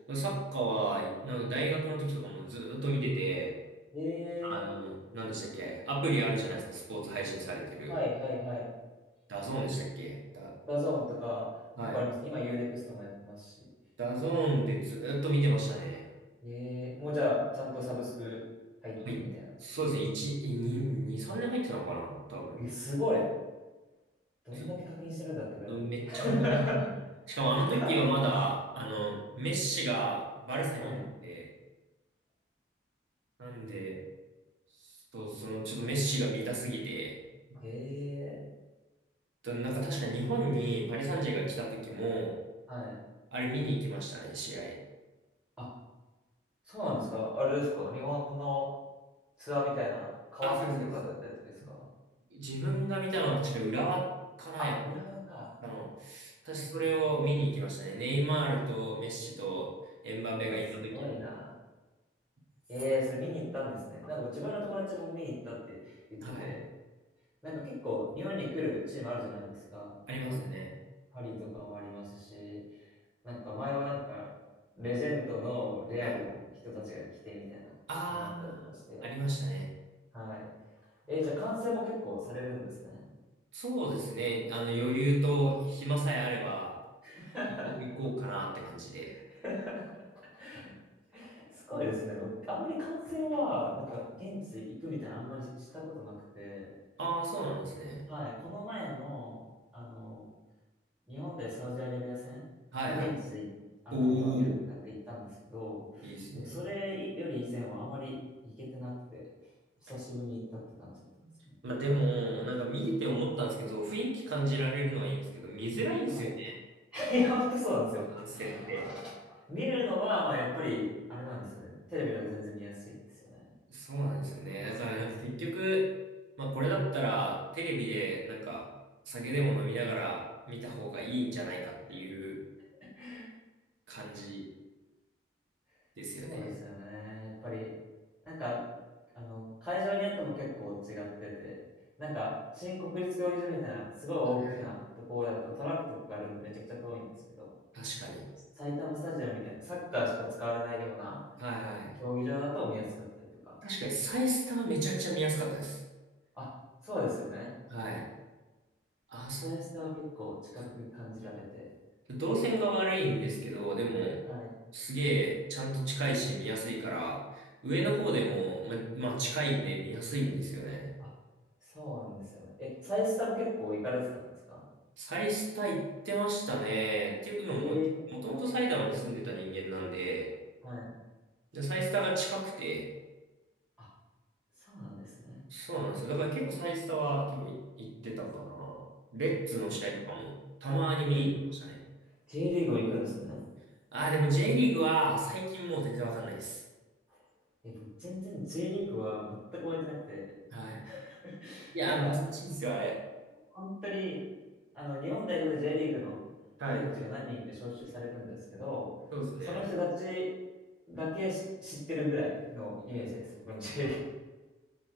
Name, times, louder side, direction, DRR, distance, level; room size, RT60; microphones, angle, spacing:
voice 1, 0.1-3.5 4.4-8.0 9.3-10.5 11.8-12.0 14.0-16.1 19.0-19.2 19.6-22.7 24.5-24.7 25.7-26.7 27.3-30.9 31.2-31.5 33.4-34.0 35.1-37.2 37.5-37.6 39.4-42.3 43.3-44.8 50.4-50.9 51.6-51.7 52.3-54.0 54.4-54.7 55.6-59.7 60.0-61.1 66.2-66.5 70.1-70.8 76.0-76.1 77.9-78.6 79.0-79.7 83.5-86.7 87.6-89.1 91.7-91.9 97.0-98.0 102.7-103.1 103.9-104.6 106.0-106.6 111.6-116.5 118.2-118.9 123.7-125.9 126.4-128.6 129.1-132.4 133.9-134.4 136.0-136.5 144.4-144.5 147.7-148.3 151.4-151.9 153.6-155.8 157.7-158.1 159.1-159.9 160.6-160.7 162.1-164.2 164.7-170.9 175.0-177.7 178.1-180.3 181.5-182.9 185.5-188.9 189.1-191.3 191.6-191.8 193.9-196.6 200.5-200.9 201.7-203.0 206.6-206.8 209.1-209.6, right 2 dB, 80° right, -2 dB, 0.7 m, -33 dB
voice 2, 3.9-4.6 7.9-8.7 10.7-11.5 11.9-13.5 16.4-18.4 18.8-19.3 22.6-23.2 24.4-25.8 26.1-26.8 27.7-27.9 30.8-31.0 37.6-38.4 42.7-42.9 45.6-45.7 46.7-48.6 49.4-50.5 51.0-51.8 54.6-55.5 56.4-56.6 60.4-61.5 62.7-65.8 66.4-66.6 67.4-70.4 71.1-72.6 73.2-74.3 74.8-76.4 76.6-77.6 78.1-79.0 80.1-80.5 81.1-83.1 87.0-87.7 89.0-89.8 90.3-90.7 91.1-96.7 98.1-99.4 99.7-100.3 101.1-102.4 102.9-103.5 103.8-108.2 108.4-109.3 109.8-110.4 110.8-110.9 111.2-111.5 116.1-116.3 116.9-118.0 118.3-119.0 119.5-122.7 123.3-123.4 125.0-125.1 132.9-133.3 136.2-137.7 138.3-138.6 139.1-141.6 142.0-147.0 147.4-147.5 148.6-151.2 152.0-152.8 153.2-153.3 156.3-156.5 156.8-157.5 159.4-161.6 164.3-164.5 171.0-171.1 171.7-174.2 174.5-174.6 177.5-178.0 180.6-180.9 183.8-183.9 184.6-185.4 191.1-191.3 192.3-193.4 197.6-200.2 200.8-202.1 203.5-204.2 204.7-206.2 206.7-208.9 209.5-210.3 210.9-214.0, left 2 dB, 5° right, -9 dB, 1.2 m, -36 dB
2.6 x 2.3 x 3.1 m, 1.2 s
head